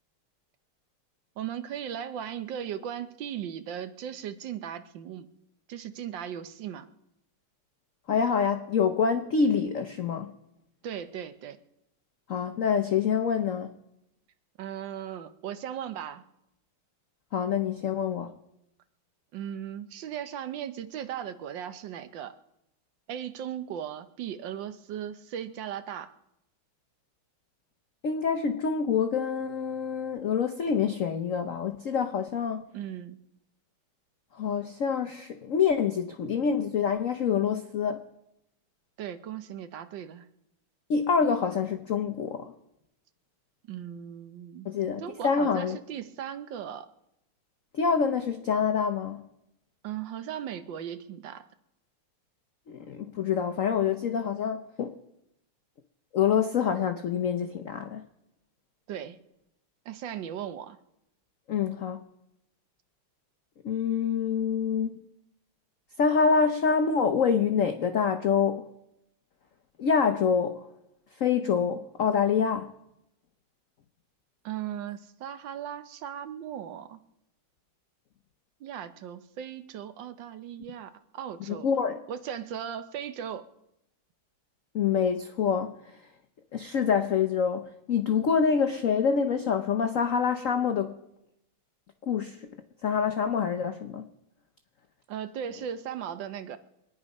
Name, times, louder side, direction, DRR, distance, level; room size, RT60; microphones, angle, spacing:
voice 1, 1.4-5.3 5.7-6.9 10.8-11.6 14.6-16.2 19.3-22.3 23.1-26.1 32.7-33.2 39.0-40.3 43.7-44.7 45.0-46.9 49.8-51.4 58.9-59.2 59.8-60.8 74.4-77.0 78.6-81.7 82.1-83.4 95.1-96.6, right 9 dB, 65° right, 11 dB, 1.4 m, -37 dB
voice 2, 8.1-10.3 12.3-13.7 17.3-18.3 28.0-32.6 34.3-38.0 40.9-42.5 44.7-45.8 47.7-49.2 52.7-54.9 56.1-58.0 61.5-62.0 63.6-65.0 66.0-68.6 69.8-70.6 71.2-72.7 81.5-82.0 84.7-85.7 86.5-91.0 92.1-92.4 92.8-94.1, left 6 dB, 75° left, 8 dB, 0.7 m, -26 dB
24.0 x 10.0 x 5.3 m, 0.85 s
omnidirectional pair, 2.4 m